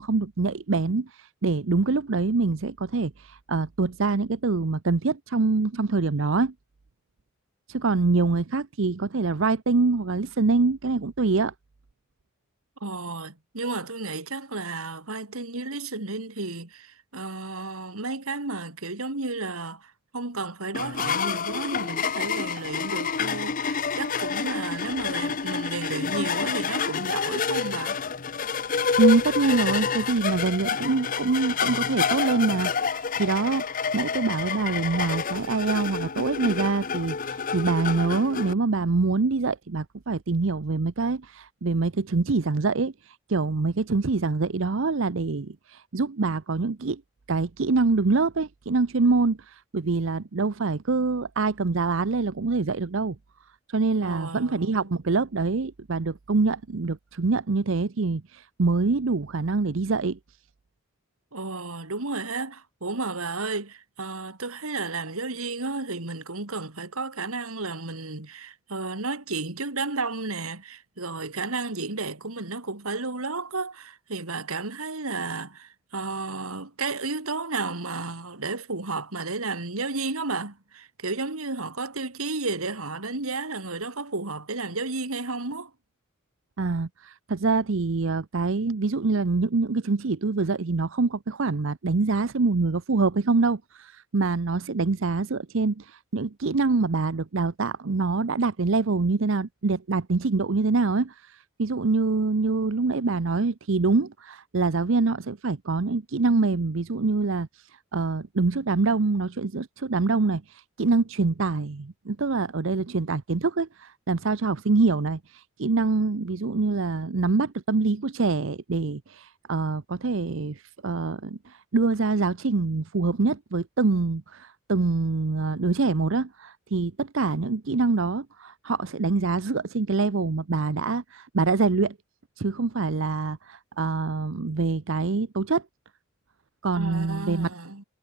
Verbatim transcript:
không được nhạy bén để đúng cái lúc đấy mình sẽ có thể ờ, tuột ra những cái từ mà cần thiết trong trong thời điểm đó ấy. Chứ còn nhiều người khác thì có thể là writing hoặc là listening, cái này cũng tùy á. Ờ, nhưng mà tôi nghĩ chắc là writing với listening thì ờ, mấy cái mà kiểu giống như là không cần phải đối thoại nhiều quá thì mình có thể rèn luyện được thôi. Chắc cũng là nếu mà rèn- mình rèn luyện nhiều quá thì nó cũng giỏi phải không bà? Ừ, tất nhiên rồi, cái gì mà rèn luyện cũng cũng cũng có thể tốt lên mà. Thì đó, nãy tôi bảo với bà là ngoài cái ai eo hoặc là TOEIC này ra thì thì bà nhớ nếu mà bà muốn đi dạy thì bà cũng phải tìm hiểu về mấy cái về mấy cái chứng chỉ giảng dạy ấy. Kiểu mấy cái chứng chỉ giảng dạy đó là để giúp bà có những kỹ cái kỹ năng đứng lớp ấy, kỹ năng chuyên môn. Bởi vì là đâu phải cứ ai cầm giáo án lên là cũng có thể dạy được đâu. Cho nên là vẫn phải đi Ờ, học một cái lớp đấy và được công nhận, được chứng nhận như thế thì mới đủ khả năng để đi dạy. ờ, đúng rồi á. Ủa mà bà ơi, ờ, tôi thấy là làm giáo viên á, thì mình cũng cần phải có khả năng là mình ờ, nói chuyện trước đám đông nè, rồi khả năng diễn đạt của mình nó cũng phải lưu loát á. Thì bà cảm thấy là ờ, cái yếu tố nào mà để phù hợp mà để làm giáo viên á bà? Kiểu giống như họ có tiêu chí gì để họ đánh giá là người đó có phù hợp để làm giáo viên hay không á? À, thật ra thì ờ, cái ví dụ như là những những cái chứng chỉ tôi vừa dạy thì nó không có cái khoản mà đánh giá xem một người có phù hợp hay không đâu, mà nó sẽ đánh giá dựa trên những kỹ năng mà bà được đào tạo nó đã đạt đến level như thế nào, đạt đạt đến trình độ như thế nào ấy. Ví dụ như như lúc nãy bà nói thì đúng là giáo viên họ sẽ phải có những kỹ năng mềm, ví dụ như là ờ, đứng trước đám đông, nói chuyện giữa trước đám đông này, kỹ năng truyền tải, tức là ở đây là truyền tải kiến thức ấy, làm sao cho học sinh hiểu này, kỹ năng ví dụ như là nắm bắt được tâm lý của trẻ để ờ, có thể ờ, đưa ra giáo trình phù hợp nhất với từng từng ờ, đứa trẻ một á. Thì tất cả những kỹ năng đó họ sẽ đánh giá dựa trên cái level mà bà đã bà đã rèn luyện, chứ không phải là ờ, về cái tố chất. Còn về À. mặt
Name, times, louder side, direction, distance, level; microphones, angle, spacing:
voice 1, 0.0-6.5 7.7-11.5 29.0-47.0 47.3-53.2 53.7-60.2 86.6-132.0 132.4-135.6 136.6-137.5, right 3 dB, 60° right, 0.7 m, -25 dB
voice 2, 12.8-28.0 54.0-54.9 61.3-85.7 136.7-137.8, right 3 dB, 85° right, 2.9 m, -32 dB
sound 1, 20.7-38.5, left 5 dB, 40° left, 0.8 m, -28 dB
head